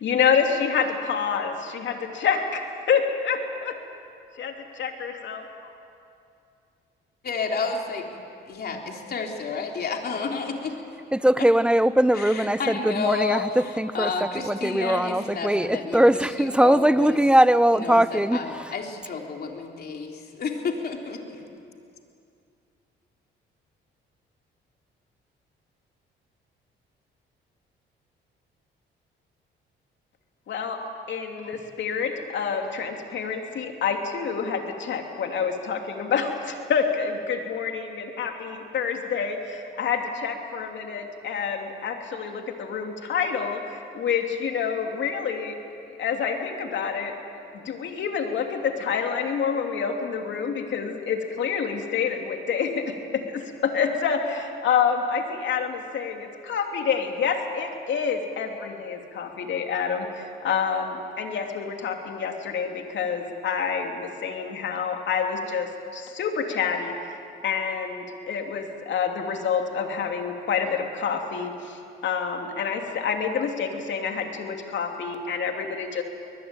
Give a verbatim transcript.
You notice she had to pause. She had to check. She had to check herself. Yeah, I was like, yeah, it's Thursday, right? Yeah. It's okay. When I opened the room and I said I good morning, I had to think for a second uh, what day we were on. I was like, wait, it's Thursday. So I was like looking at it while talking. Like, I, I struggle with my days. Well, in the spirit of transparency, I too had to check what I was talking about. Good morning and happy Thursday. I had to check for a minute and actually look at the room title, which, you know, really, as I think about it, do we even look at the title anymore when we open the room? Because it's clearly stated what day it is. But uh, um, I see Adam is saying it's coffee day. Yes, it is. Every day is coffee day, Adam. Um, and yes, we were talking yesterday because I was saying how I was just super chatty, and it was uh, the result of having quite a bit of coffee. Um, and I, I made the mistake of saying I had too much coffee, and everybody just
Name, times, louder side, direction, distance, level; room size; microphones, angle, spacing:
voice 1, 0.0-3.7 4.4-5.4 30.5-30.8 31.1-45.5 46.0-47.1 47.5-67.1 67.4-76.0, left 6 dB, 65° left, 3.0 m, -27 dB
voice 2, 7.2-8.1 8.5-10.7 11.4-11.5 12.1-16.0 16.4-17.2 17.7-21.4, left 5 dB, 50° left, 3.5 m, -31 dB
voice 3, 11.1-14.1 14.5-18.4, right 1 dB, 5° right, 0.7 m, -20 dB
23.5 x 20.5 x 9.1 m
cardioid pair, 90°, 20 cm